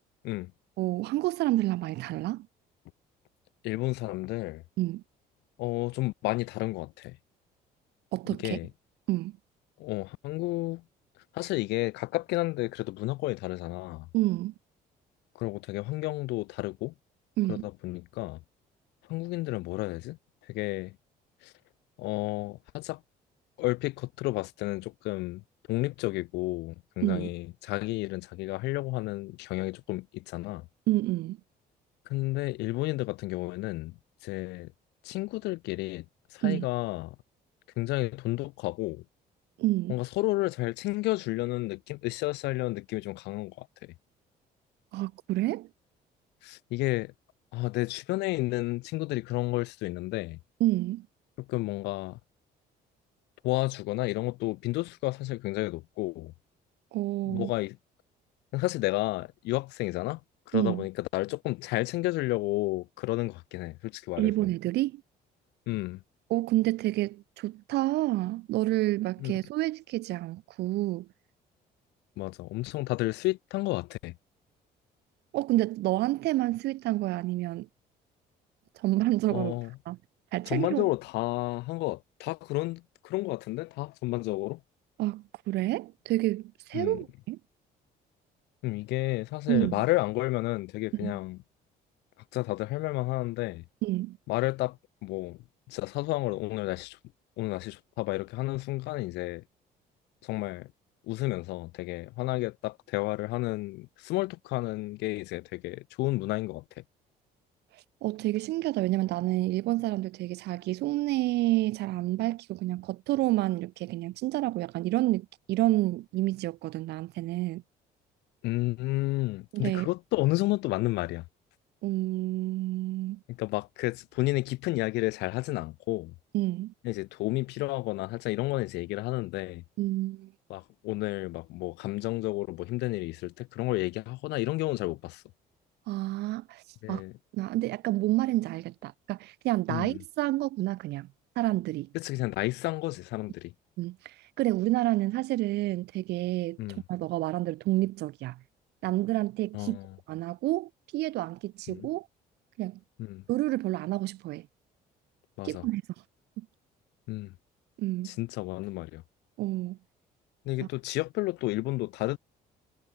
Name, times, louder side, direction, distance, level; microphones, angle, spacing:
voice 1, 0.8-2.5 4.8-5.0 8.1-8.6 9.1-9.4 14.1-14.5 17.4-17.7 27.0-27.3 30.9-31.4 36.4-36.7 39.6-40.0 44.9-45.7 50.6-51.1 56.9-57.5 60.5-60.9 64.2-65.0 66.3-71.1 75.3-77.7 78.8-79.5 79.9-80.0 80.3-80.9 85.0-87.4 89.5-89.9 90.9-91.1 93.8-94.2 108.0-117.6 119.5-119.9 121.8-123.2 126.3-126.7 129.8-130.3 135.9-136.6 136.9-137.0 137.3-141.1 141.4-141.9 143.8-146.6 146.9-148.4 148.8-149.8 150.1-152.0 152.6-152.8 153.3-154.5 155.4-155.8 156.4-156.5 157.8-158.1 159.4-159.8, right 17 dB, 80° right, 1.3 m, -29 dB
voice 2, 3.6-4.6 5.6-7.2 8.3-8.7 9.8-10.8 11.3-14.1 15.3-16.9 17.5-18.4 19.1-20.2 20.4-21.0 21.4-21.5 22.0-23.0 23.6-25.4 25.7-30.7 32.1-34.0 34.2-34.7 35.0-36.0 36.3-37.2 37.8-39.0 39.9-43.9 46.4-47.1 47.5-50.4 51.4-52.2 53.4-56.3 57.3-57.8 58.5-60.2 60.5-64.3 65.7-66.0 69.2-69.3 72.2-74.2 79.3-79.7 80.5-84.6 86.7-87.0 88.6-91.4 92.3-93.6 94.3-95.4 95.7-97.0 97.4-99.4 100.2-100.7 101.1-106.8 118.4-121.2 123.3-126.1 126.8-129.6 130.5-135.2 136.8-137.1 139.7-140.0 141.9-143.5 146.6-146.8 149.5-150.0 151.7-151.9 153.0-153.2 155.4-155.6 157.1-157.3 158.0-159.0 160.4-162.2, left 20 dB, 85° left, 0.9 m, -31 dB
cardioid pair, 110°, 17 cm